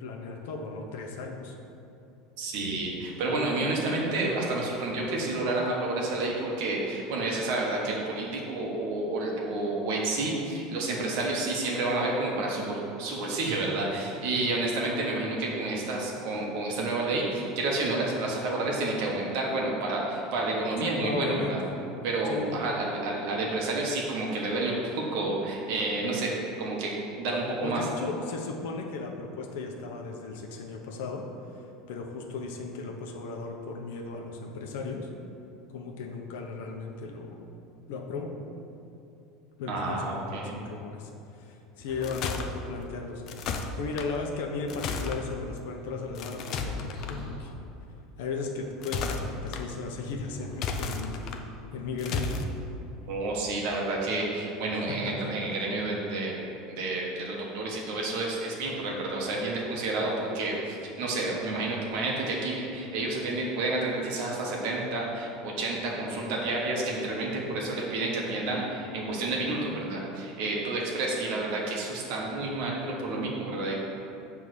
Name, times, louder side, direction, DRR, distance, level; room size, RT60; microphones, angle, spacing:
voice 1, 0.0-1.5 20.8-21.7 22.3-22.5 27.6-31.3 31.5-35.1 35.7-37.4 37.9-38.3 39.6-47.5 48.2-51.2 51.7-52.3 54.9-55.3, left 4 dB, 70° left, 2 dB, 0.9 m, -36 dB
voice 2, 2.4-21.6 22.0-26.9 27.2-27.9 39.7-40.6 53.1-56.4 56.7-73.8, right 2 dB, 55° right, -2 dB, 1.5 m, -30 dB
sound 1, 41.8-42.5 43.3-44.1 44.7-45.2 46.1-47.1 48.7-49.6 50.5-51.4 52.0-52.4, left 5 dB, 35° left, 0.5 m, -33 dB
sound 2, 44.4-47.6 48.9-49.0 50.1-51.9 53.0-53.5 54.5-54.6 54.9-55.2, equal, 15° left, 1.6 m, -50 dB
7.2 x 3.6 x 6.4 m, 2.7 s
cardioid pair, 175°, 0 cm